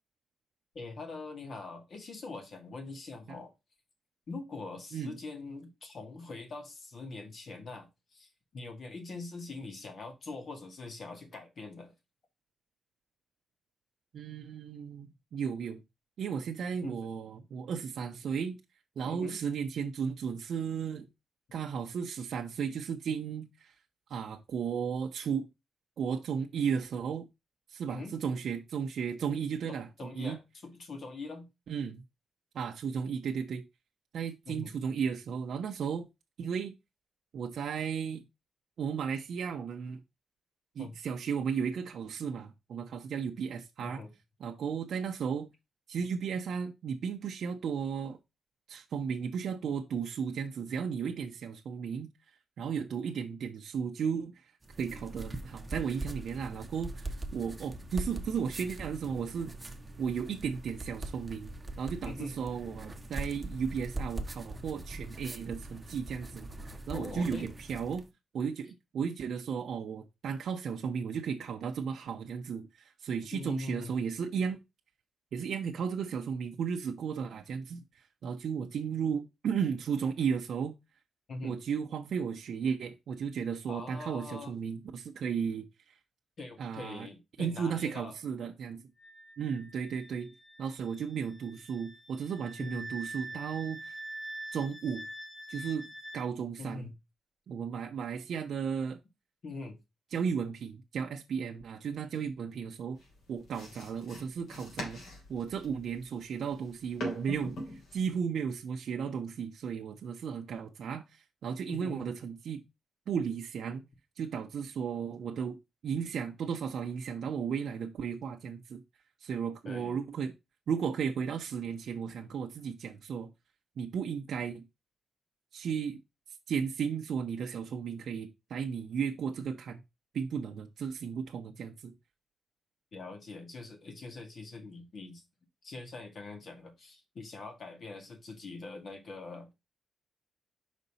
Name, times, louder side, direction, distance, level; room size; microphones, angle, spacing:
voice 1, 0.7-3.5 4.3-11.9 16.8-17.0 19.0-19.4 27.9-28.1 29.7-31.5 34.5-34.7 40.8-41.0 43.8-44.1 62.0-62.4 66.9-67.5 73.3-73.9 81.3-81.6 83.7-84.5 86.4-88.2 92.6-92.9 96.6-97.0 99.4-99.8 111.7-112.1 119.6-120.0 132.9-135.2 135.6-139.5, left 3 dB, 55° left, 2.0 m, -43 dB
voice 2, 14.1-15.8 16.2-18.6 19.0-21.1 21.5-23.7 24.1-25.5 26.0-27.3 27.7-30.4 31.7-32.0 32.5-33.6 34.1-36.1 36.4-36.7 37.3-38.2 38.8-40.0 40.8-44.0 44.4-45.5 45.9-48.2 48.7-52.1 52.6-54.5 54.8-59.6 60.0-61.5 61.8-66.5 66.9-68.0 68.3-74.6 75.3-77.8 78.2-80.7 81.4-85.7 86.6-87.1 87.4-88.8 89.4-90.3 90.6-94.0 94.5-95.1 95.5-95.9 96.1-96.9 97.5-99.0 100.1-103.0 103.3-105.0 105.3-112.6 113.1-113.8 114.2-115.6 115.8-118.8 119.2-120.3 120.7-123.3 123.8-124.6 125.5-126.0 126.5-129.8 130.1-131.9, right 6 dB, 70° right, 0.7 m, -34 dB
sound 1, 54.6-68.1, right 2 dB, 20° right, 0.9 m, -42 dB
Wind instrument woodwind instrument, 89.0-96.2, right 2 dB, ahead, 1.9 m, -45 dB
sound 2, 103.0-108.2, left 1 dB, 85° left, 2.9 m, -43 dB
5.2 x 4.0 x 5.4 m
cardioid pair, 115°, 0 cm